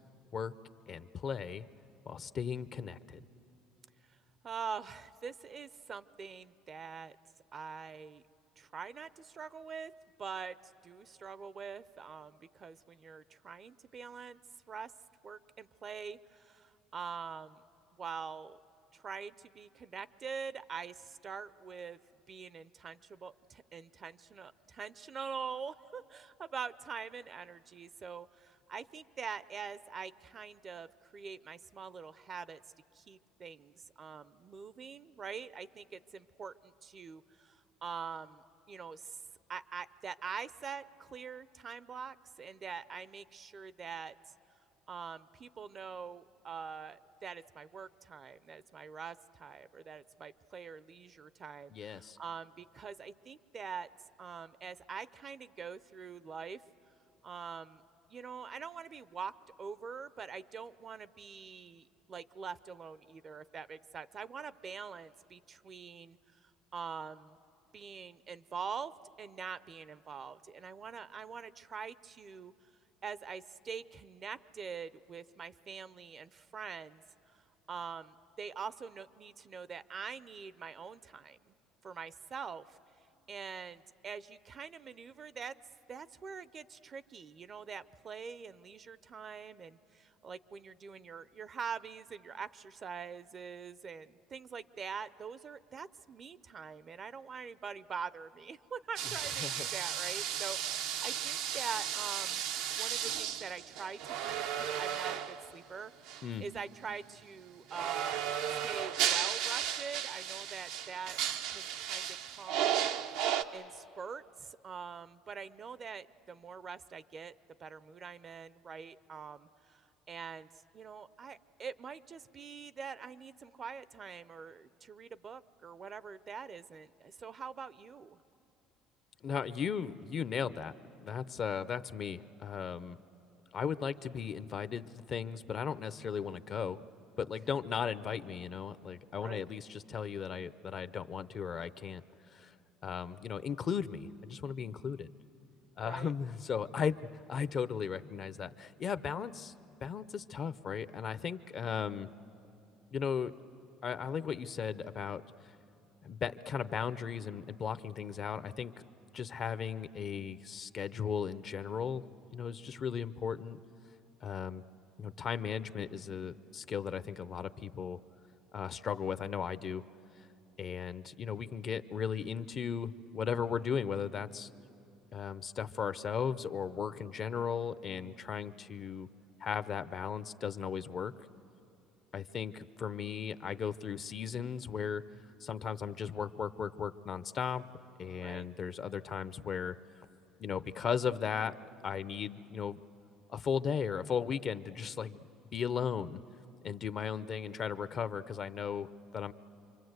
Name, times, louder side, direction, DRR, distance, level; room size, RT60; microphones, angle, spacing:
voice 1, 0.9-1.7 2.1-3.2 51.7-52.2 99.4-99.5 106.2-106.4 129.2-130.7 131.0-133.0 133.5-136.8 137.2-142.0 142.3-142.5 142.8-145.1 145.8-147.0 147.3-149.5 149.8-152.1 152.9-153.3 153.8-155.2 156.0-158.7 159.1-162.0 162.3-163.6 164.2-164.6 165.0-168.0 168.5-169.8 170.6-174.5 175.1-179.1 179.4-181.1 182.1-185.0 185.4-187.7 188.0-189.8 190.4-191.5 191.8-192.8 193.3-195.2 195.5-196.2 196.6-199.3, left 7 dB, 45° left, 14 dB, 0.6 m, -36 dB
voice 2, 4.4-7.2 7.5-8.2 8.6-9.9 10.2-14.4 14.7-14.9 15.2-17.6 18.0-18.6 18.9-22.0 22.3-32.6 32.9-39.2 39.5-44.1 44.9-53.9 54.2-56.6 57.2-57.8 58.1-59.3 59.6-66.2 66.7-67.4 67.7-68.9 69.2-72.5 73.0-77.0 77.3-77.4 77.7-81.5 81.8-82.8 83.3-85.5 85.9-102.4 102.8-111.2 111.5-112.9 113.5-117.3 117.6-120.5 120.7-128.2 137.5-137.6 139.2-139.5 145.8-146.1 188.2-188.5, right 6 dB, 40° right, 16 dB, 0.6 m, -44 dB
sound 1, 99.0-105.5 106.1-106.3 107.7-113.4, right 10 dB, 80° right, 0.7 m, -35 dB
27.0 x 24.5 x 8.0 m, 2.8 s
supercardioid pair, 100°, 0 cm